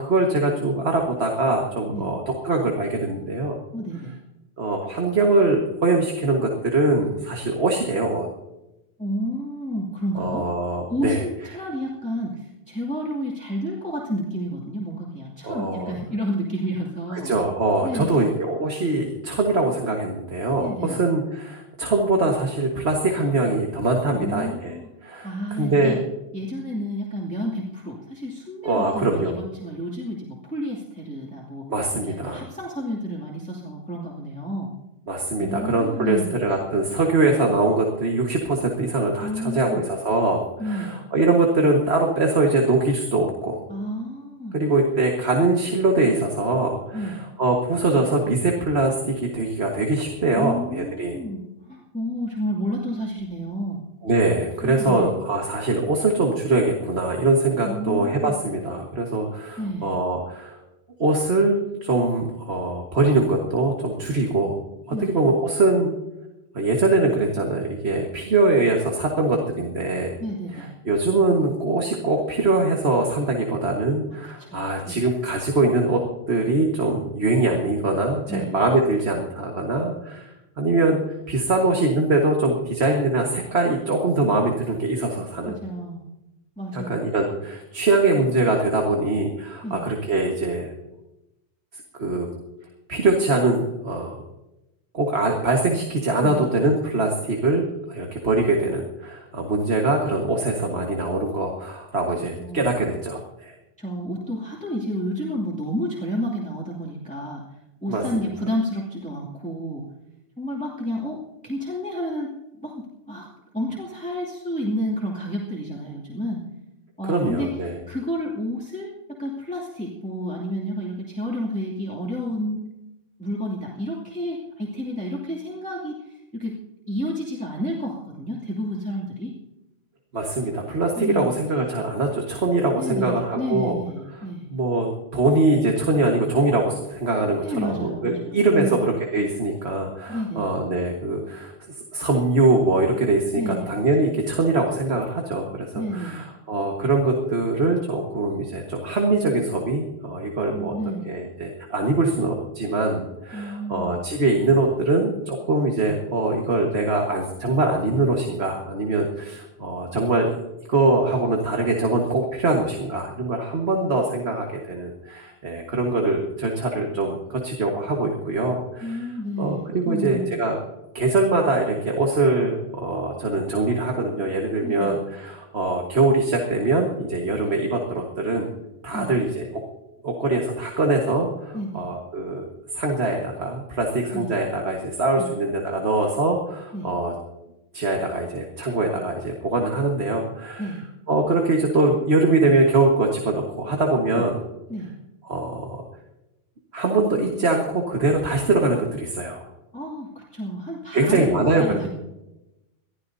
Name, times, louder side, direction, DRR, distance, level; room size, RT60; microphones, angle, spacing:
voice 1, 0.0-3.6 4.6-8.3 10.2-11.2 15.4-15.9 17.2-24.7 25.0-25.3 25.6-26.0 28.6-29.3 31.7-32.4 35.1-43.6 44.5-51.2 54.0-60.6 61.0-64.6 65.0-65.9 66.5-70.1 70.9-76.0 76.3-81.0 81.3-85.5 86.7-90.7 92.0-92.3 92.9-94.2 94.9-97.6 97.9-103.5 107.9-108.0 117.1-117.8 130.1-133.7 134.5-141.5 141.9-150.7 151.1-160.3 160.7-169.0 169.4-170.6 170.9-178.5 178.8-179.4 180.0-182.4 182.7-187.1 187.7-190.7 191.1-194.4 195.3-195.8 196.7-199.4 200.9-201.9, right 2 dB, 55° right, 1 dB, 1.9 m, -22 dB
voice 2, 3.7-4.2 9.0-10.5 10.9-17.3 17.8-18.2 20.6-21.0 24.1-24.9 25.2-26.0 26.3-31.7 32.0-34.7 35.4-36.3 39.2-39.8 40.6-41.0 43.7-44.7 46.9-47.2 50.3-53.8 54.6-55.1 57.6-58.4 59.6-59.9 64.9-65.2 70.2-70.8 74.2-75.0 78.3-78.6 85.4-86.0 86.6-87.2 89.6-89.9 96.2-96.5 102.4-102.7 103.8-107.4 107.8-109.8 110.4-113.3 113.5-116.4 117.0-118.9 119.2-122.6 123.2-126.5 126.9-129.3 130.9-131.3 132.8-134.5 137.4-138.9 140.1-140.5 143.3-143.8 145.7-146.2 150.5-151.1 153.3-153.9 168.8-170.4 174.6-175.0 178.9-179.2 181.5-181.9 184.1-184.3 185.2-185.3 186.7-186.9 190.6-190.9 194.1-194.3 194.7-194.9 199.7-201.9, equal, 5° left, -5 dB, 2.5 m, -30 dB
23.5 x 15.0 x 2.7 m, 0.92 s
omnidirectional pair, 1.3 m